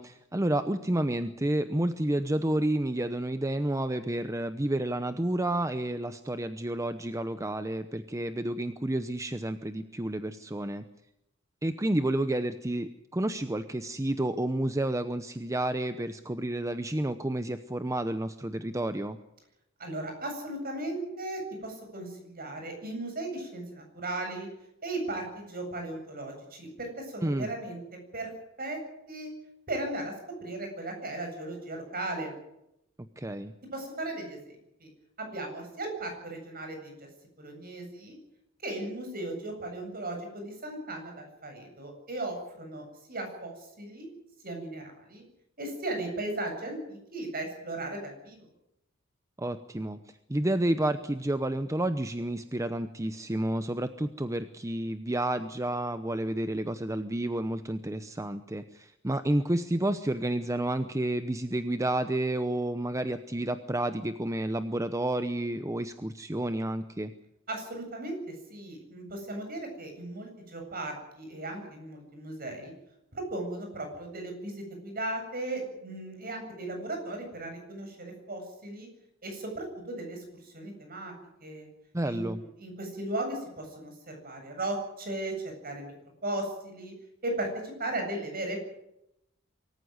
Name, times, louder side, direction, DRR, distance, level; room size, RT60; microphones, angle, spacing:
voice 1, 0.0-10.8 11.6-19.2 27.2-27.5 33.2-33.5 49.4-50.0 50.3-67.1 81.9-82.4, right 1 dB, 15° right, 10 dB, 0.8 m, -30 dB
voice 2, 19.8-24.5 24.8-27.8 28.1-28.3 28.6-28.8 29.1-29.3 29.7-30.1 30.4-32.3 33.7-34.5 34.8-34.9 35.2-36.9 37.4-38.2 38.6-44.1 44.4-45.2 45.6-48.5 67.5-72.7 73.1-78.9 79.2-81.1 81.4-81.7 82.0-85.9 86.2-86.9 87.2-88.7, right 2 dB, 45° right, 4 dB, 7.9 m, -36 dB
24.5 x 14.5 x 9.5 m, 0.85 s
head